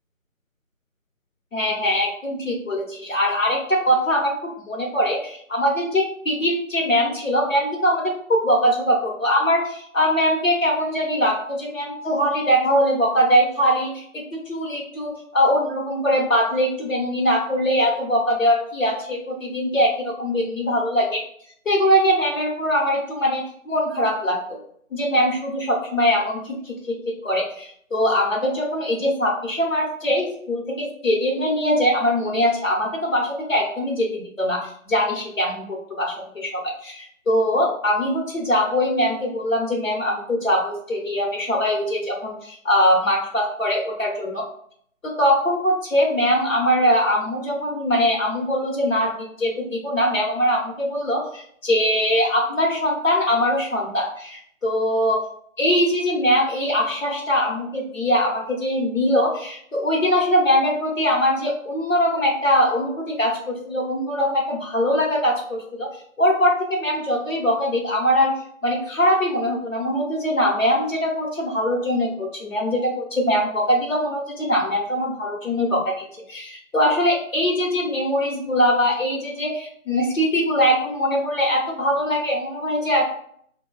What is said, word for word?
হ্যাঁ, হ্যাঁ, একদম ঠিক বলেছিস। আর আরেকটা কথা আমার খুব মনে পড়ে, আমাদের যে পিটির যে ম্যাম ছিল, ম্যাম কিন্তু আমাদের খুব বকাঝকা করতো। আমার ম্যামকে কেমন জানি লাগতো যে ম্যাম খালি দেখা হলে বকা দেয়, খালি একটু চুল একটু আহ, অন্যরকম করে বাঁধলে, একটু বেনুনি না করলে এত বকা দেওয়ার কি আছে, প্রতিদিনকে একই রকম বেনুনি ভালো লাগে। তো এগুলো নিয়ে ম্যামের উপর আমার একটু মানে মন খারাপ লাগতো, যে ম্যাম শুধু সবসময় এমন খিট খিট খিট খিট করে। তো আমাদের যখন এই যে ছাব্বিশে মার্চ যে স্কুল থেকে স্টেডিয়ামে নিয়ে যায়, আমার মনে আছে আমাকে তো বাসা থেকে একদমই যেতে দিত না, জানি সে কেমন করতো বাসা থেকে সবাই। তো আমি হচ্ছে যাবো, ওই ম্যামকে বললাম যে ম্যাম আমি তো যাবো স্টেডিয়ামে, সবাই ওই যে যখন আহ মার্চ পাস্ট করে ওটার জন্য। তো তখন হচ্ছে ম্যাম আমার আহ, আম্মু যখন মানে আম্মু বললো যে না দি- যেতে দিব না, ম্যাম আমার আম্মুকে বললো যে আপনার সন্তান আমারও সন্তান। তো এই যে যে ম্যাম এই আশ্বাসটা আম্মুকে দিয়ে আমাকে যে নিল, তো ওই দিন আসলে ম্যামের প্রতি আমার যে অন্যরকম একটা অনুভূতি কাজ করছিল, অন্যরকম একটা ভালো লাগা কাজ করছিল। ওর পর থেকে ম্যাম যতই বকা দিক আমার আর মানে খারাপই মনে হতো না, মনে হতো যে না ম্যাম যেটা করছে ভালোর জন্যই করছে, ম্যাম যেটা করছে, ম্যাম বকা দিলেও মনে হতো যে না ম্যাম তো আমার ভালোর জন্যই বকা দিচ্ছে। তো আসলে এই যে যে মেমোরিজ গুলা বা এই যে যে উম, স্মৃতিগুলা এখন মনে পড়লে এত ভালো লাগে, মনে হয় যে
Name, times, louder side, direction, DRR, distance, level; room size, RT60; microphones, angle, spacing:
voice 1, 1.5-21.2 21.6-24.4 24.9-26.9 27.2-44.4 45.0-55.2 55.6-65.9 66.2-68.4 68.6-75.9 76.3-83.0, equal, 70° left, -1 dB, 1.0 m, -22 dB
4.1 x 2.2 x 2.2 m, 0.63 s
figure-of-eight pair, 170°, 42 cm